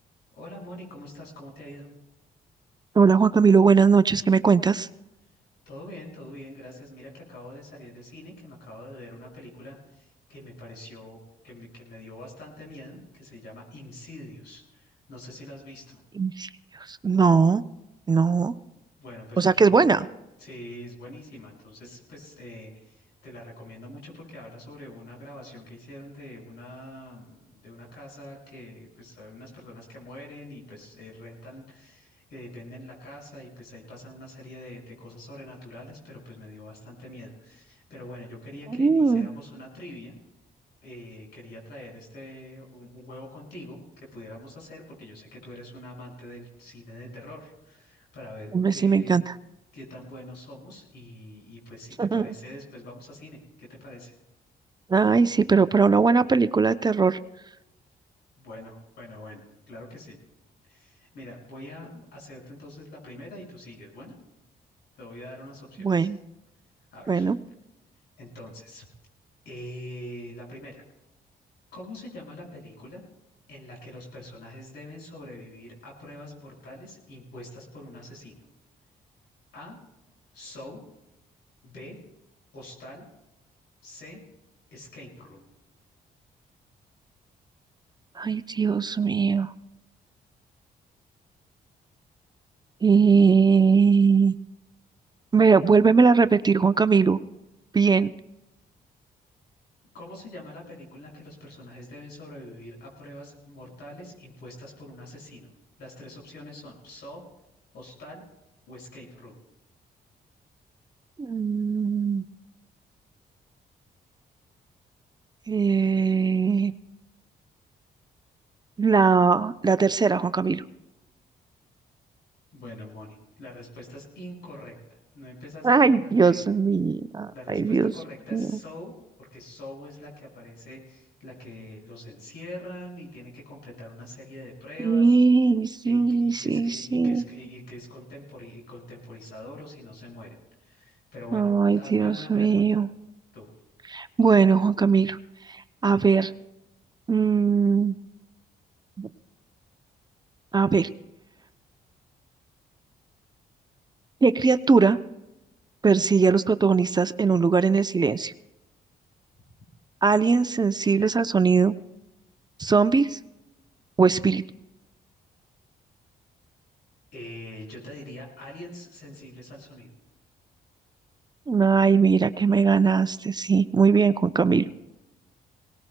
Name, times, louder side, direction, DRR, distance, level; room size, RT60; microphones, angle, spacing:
voice 1, 0.3-1.9 5.7-11.2 11.4-16.0 19.0-19.9 20.4-40.1 40.8-49.1 49.7-54.1 58.4-59.4 59.7-60.2 60.6-64.2 65.0-66.1 66.9-67.3 68.2-68.9 69.4-70.8 71.7-73.0 73.5-78.3 79.5-79.7 80.3-80.8 81.6-82.0 82.5-83.0 83.8-84.2 84.7-85.5 99.9-105.5 105.8-107.2 107.7-108.2 108.7-109.4 122.5-126.5 127.3-128.9 129.2-135.2 135.8-142.8 143.3-143.5 167.1-169.9, left 1 dB, 80° left, -1 dB, 6.0 m, -44 dB
voice 2, 3.0-4.9 16.2-16.5 16.9-17.6 18.1-18.5 19.4-20.1 38.8-39.3 48.5-49.2 52.0-52.3 54.9-57.2 65.8-66.2 67.1-67.4 88.2-89.5 92.8-94.3 95.3-97.2 97.7-98.1 111.2-112.2 115.5-116.7 118.8-120.6 125.6-127.9 128.3-128.5 134.8-137.2 141.3-142.9 143.9-145.2 145.8-146.3 147.1-148.0 149.0-149.1 150.5-150.9 154.2-155.0 155.8-158.3 160.0-161.7 162.6-163.2 164.0-164.4 171.5-174.6, right 5 dB, 25° right, 12 dB, 0.5 m, -20 dB
22.5 x 18.5 x 2.2 m, 0.95 s
cardioid pair, 80°, 17 cm